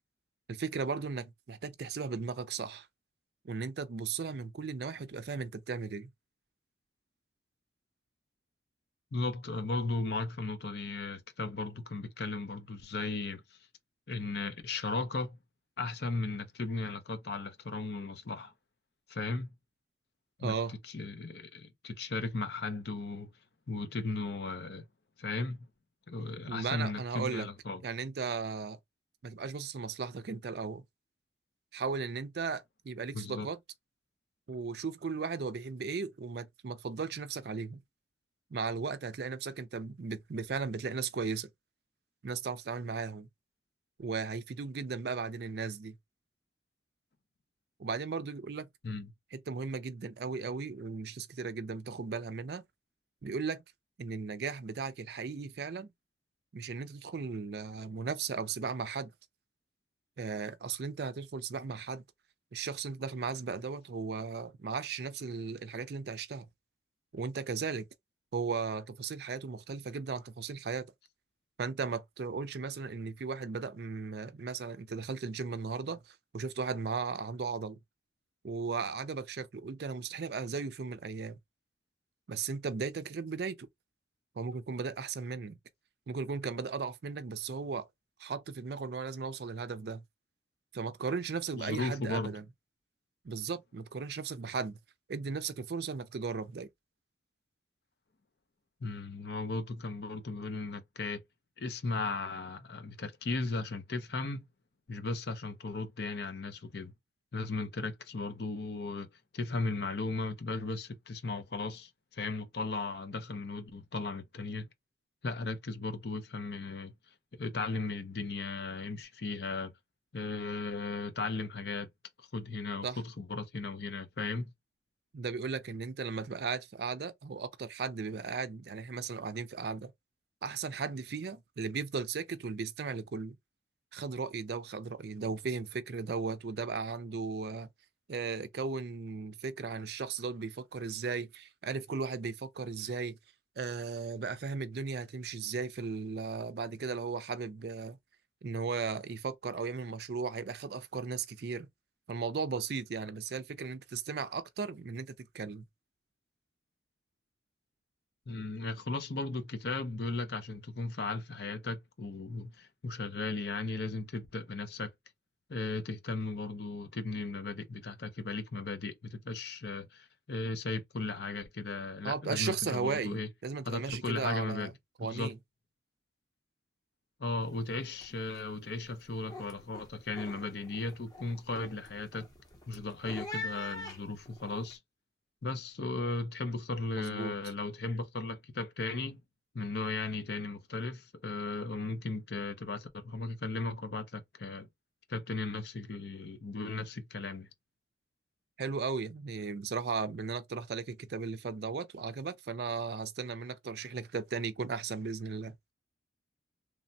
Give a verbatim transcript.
الفكرة برضو انك محتاج تحسبها بدماغك صح، وان انت تبص لها من كل النواحي وتبقى فاهم انت بتعمل ايه. بالظبط، برضو معاك في النقطة دي. الكتاب برضو كان بيتكلم برضو إزاي إن الشراكة أحسن من إنك تبني علاقات على الاحترام والمصلحة. فاهم؟ إنك اه. تتش... تتشارك مع حد و... وتبنوا، آه، فاهم؟ ما أحسن من انا إنك انا هقول تبني لك علاقات. يعني انت ما تبقاش باصص لمصلحتك انت الاول. حاول ان انت يبقى ليك بالظبط. صداقات، وشوف كل واحد هو بيحب ايه وما ت- ما تفضلش نفسك عليهم. مع الوقت هتلاقي نفسك انت بت- فعلا بتلاقي ناس كويسة، ناس تعرف تتعامل معاهم، وهيفيدوك جدا بقى بعدين الناس دي. وبعدين برضو يقول لك مم. حتة مهمة جدا قوي قوي، ومش ناس كتيرة جدا بتاخد بالها منها. بيقول لك ان النجاح بتاعك الحقيقي فعلا مش ان انت تدخل آه، منافسة او سباق مع حد. آه، اصل انت هتدخل سباق مع حد، الشخص اللي انت داخل معاه سباق دوت هو معاش نفس ال- الحاجات اللي انت عشتها، وانت كذلك. هو تفاصيل حياته مختلفة جدا عن تفاصيل حياتك. فانت ما تقولش مثلا ان في واحد بدأ م- مثلا انت دخلت الجيم النهارده وشفت واحد معاه عنده عضل وعجبك شكله، قلت انا مستحيل ابقى زيه في يوم من الايام. بس انت بدايتك غير بدايته. هو ممكن يكون بدأ احسن منك، ممكن يكون كان بدأ اضعف منك، بس هو حط في دماغه ان هو لازم يوصل للهدف ده. فما تقارنش نفسك بأي ظروفه حد برضو. ابدا. بالظبط، ما تقارنش نفسك بحد. ادي لنفسك الفرصة انك تجرب دايما. مم. هو برضو كان برضو بيقول إنك اسمع بتركيز عشان تفهم، مش بس عشان ترد يعني على الناس وكده. لازم تركز برضو، تفهم المعلومة، متبقاش بس بتسمع وخلاص، فاهم؟ وتطلع دخل من ود وتطلع من التانية. لا، ركز برضو وافهم، آه، اتعلم من الدنيا، امشي فيها، آه، اتعلم حاجات، خد هنا وخد صح. خبرات هنا وهنا، فاهم؟ ده بيقول لك ان انت لما تبقى قاعد في قاعده، هو اكتر حد بيبقى قاعد، يعني احنا مثلا لو قاعدين في قاعده، احسن حد فيها اللي بيفضل ساكت واللي بيستمع لكله. خد رأي ده وخد رأي ده وفهم فكر دوت، وده بقى عنده آه، آه، كون فكرة عن الشخص دوت بيفكر ازاي، عرف كل واحد بيفكر ازاي. آه، بقى فاهم الدنيا هتمشي ازاي في ال- بعد كده لو هو حابب آه، ان هو يفكر او يعمل مشروع، هيبقى خد افكار ناس كتير. فالموضوع بسيط يعني، بس هي الفكرة ان انت تستمع اكتر من ان انت تتكلم. مم، يعني خلاص برضو الكتاب بيقول لك عشان تكون فعال في حياتك و- وشغال، يعني لازم تبدأ بنفسك. آه، تهتم برضو تبني المبادئ بتاعتك، يبقى ليك مبادئ، ما تبقاش آه، آه، سايب كل حاجة كده. اه، لا، مبقاش لازم شخص تبقى برضو هوائي، إيه، لازم تبقى حاطط في ماشي كل كده حاجة على مبادئ. بالظبط. قوانين. اه، وتعيش آه، وتعيشها في شغلك وعلاقاتك، يعني المبادئ ديت، وتكون قائد لحياتك، مش ضحية كده للظروف وخلاص. بس آه، تحب اختار ل- مظبوط. لو تحب اختار لك كتاب تاني من نوع يعني تاني مختلف، آه، ممكن ت- تبعت لك رقمك اكلمك وابعت لك آه، كتاب تاني نفس ال- بيقول نفس الكلام يعني. حلو قوي يعني بصراحة، بإن أنا اقترحت عليك الكتاب اللي فات دوت وعجبك، فأنا هستنى منك ترشيح لي كتاب تاني يكون أحسن بإذن الله.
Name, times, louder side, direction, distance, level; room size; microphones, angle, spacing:
voice 1, 0.5-2.9 3.4-6.1 20.4-20.7 26.5-27.5 27.8-28.8 29.2-30.8 31.7-33.6 34.5-37.8 38.5-41.5 42.2-43.3 44.0-46.0 47.8-48.7 49.3-52.6 53.2-53.6 54.0-55.9 56.5-59.1 60.2-62.0 62.5-66.5 67.1-67.9 68.3-70.9 71.6-77.8 78.4-81.4 82.3-83.7 84.4-85.6 86.1-87.9 88.2-90.0 90.7-92.4 93.2-94.8 95.1-96.7 122.8-123.0 125.1-129.9 130.4-133.4 133.9-137.7 138.1-143.2 143.6-148.0 148.4-151.7 152.1-155.6 172.0-174.7 175.0-175.4 186.9-187.3 198.6-205.5, right 5 dB, 60° right, 0.4 m, -36 dB
voice 2, 9.1-13.6 14.1-15.4 15.8-18.5 19.1-19.5 20.4-20.5 20.9-23.3 23.7-24.8 25.2-25.6 26.1-27.8 33.1-33.5 48.8-49.1 91.5-92.3 98.8-101.2 101.6-104.4 104.9-106.9 107.3-109.1 109.3-114.7 115.2-116.9 117.4-119.7 120.1-121.9 122.2-124.5 158.3-164.9 165.5-173.3 173.7-174.7 175.0-175.3 177.2-182.3 182.7-184.8 185.4-189.2 189.5-194.7 195.1-197.5, left 3 dB, 60° left, 0.6 m, -36 dB
sound 1, 177.4-177.7 177.9-178.4 178.8-184.7, left 2 dB, 20° left, 0.7 m, -45 dB
3.2 x 2.1 x 2.6 m
head